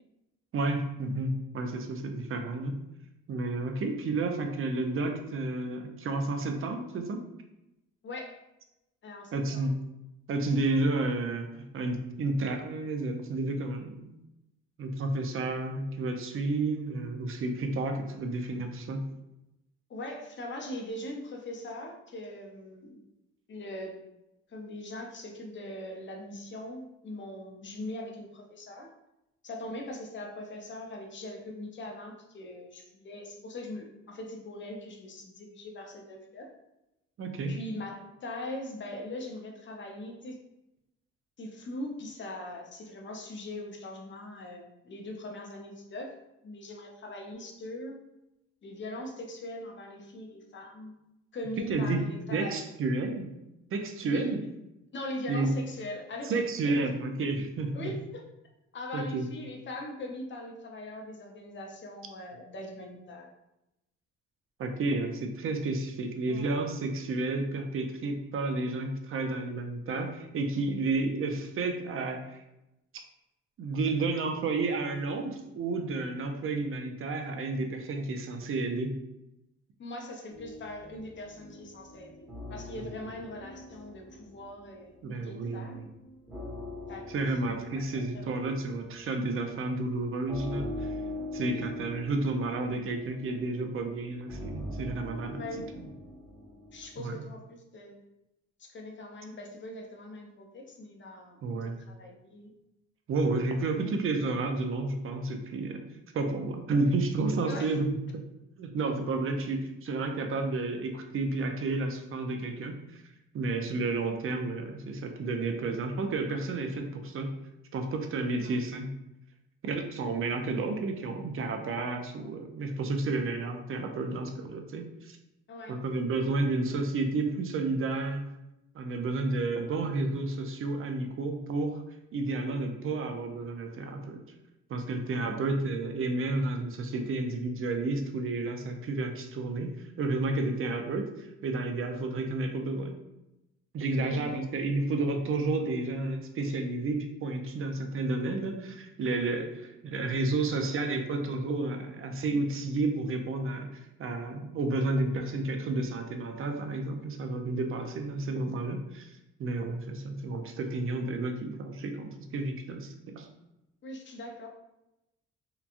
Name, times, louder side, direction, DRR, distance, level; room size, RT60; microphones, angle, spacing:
voice 1, 0.5-2.8 3.3-7.2 9.3-9.7 10.3-14.2 14.8-19.1 37.2-37.5 51.7-52.0 52.3-53.3 53.7-54.4 55.3-55.6 56.3-57.9 58.9-59.3 64.6-72.4 72.9-73.0 73.6-78.9 82.8-82.9 85.0-85.9 87.1-91.0 91.3-95.4 97.0-97.1 101.4-101.7 103.1-105.8 106.1-108.2 108.6-113.0 113.3-117.3 117.7-118.9 119.6-125.2 125.7-128.3 128.7-131.8 132.1-134.2 134.7-143.0 143.7-163.3, right 3 dB, 45° right, 5 dB, 0.5 m, -31 dB
voice 2, 8.0-8.4 9.0-9.8 19.9-23.0 23.5-24.0 24.5-28.9 29.4-36.5 37.5-40.4 41.4-46.2 46.4-48.0 48.6-51.0 51.3-52.6 54.0-54.3 54.9-56.8 57.7-58.2 58.7-63.3 66.3-66.5 79.8-85.8 86.9-87.1 87.4-88.4 91.4-91.6 95.3-95.6 96.7-98.0 98.6-102.5 103.8-103.9 107.5-107.8 118.3-118.6 125.5-125.8 135.3-135.5 143.9-144.4 163.8-164.5, left 1 dB, 40° left, 2 dB, 0.6 m, -41 dB
sound 1, 80.3-85.0 85.4-97.0, left 2 dB, ahead, 1.0 m, -43 dB
2.9 x 2.2 x 2.5 m, 0.90 s
cardioid pair, 90°, 30 cm